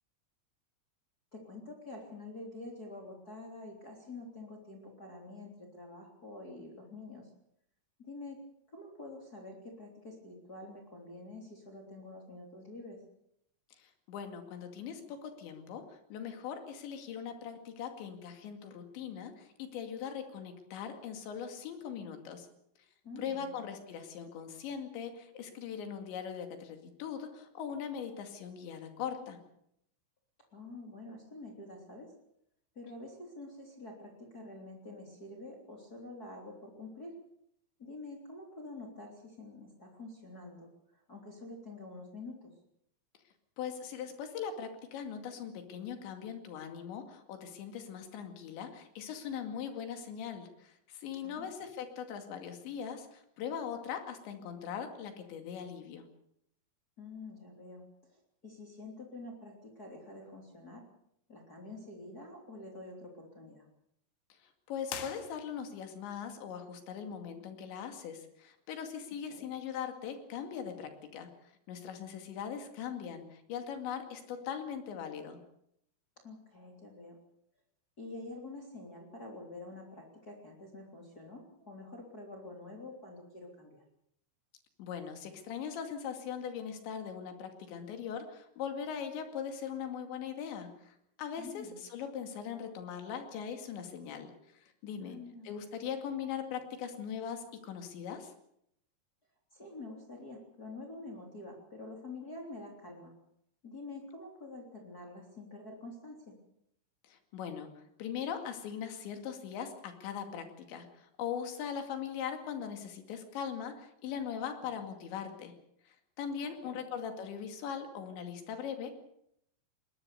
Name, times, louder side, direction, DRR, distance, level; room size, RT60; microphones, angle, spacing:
voice 1, 1.3-7.3 8.0-8.4 8.7-13.0 23.0-23.5 30.5-32.1 32.7-37.2 37.8-42.5 51.2-51.5 57.0-60.8 61.3-63.6 69.3-69.5 76.2-77.2 78.0-83.8 91.4-91.8 95.0-95.5 99.5-103.1 103.6-106.3 116.4-116.8, left 2 dB, 20° left, 0 dB, 3.1 m, -47 dB
voice 2, 13.8-22.5 23.2-29.4 43.6-56.1 64.7-71.3 71.7-75.4 84.8-95.2 95.4-98.3 107.0-115.5 116.2-119.0, left 7 dB, 65° left, 6 dB, 4.4 m, -40 dB
sound 1, 64.8-65.9, left 10 dB, 80° left, 4.1 m, -43 dB
21.0 x 19.5 x 7.0 m, 0.75 s
omnidirectional pair, 5.9 m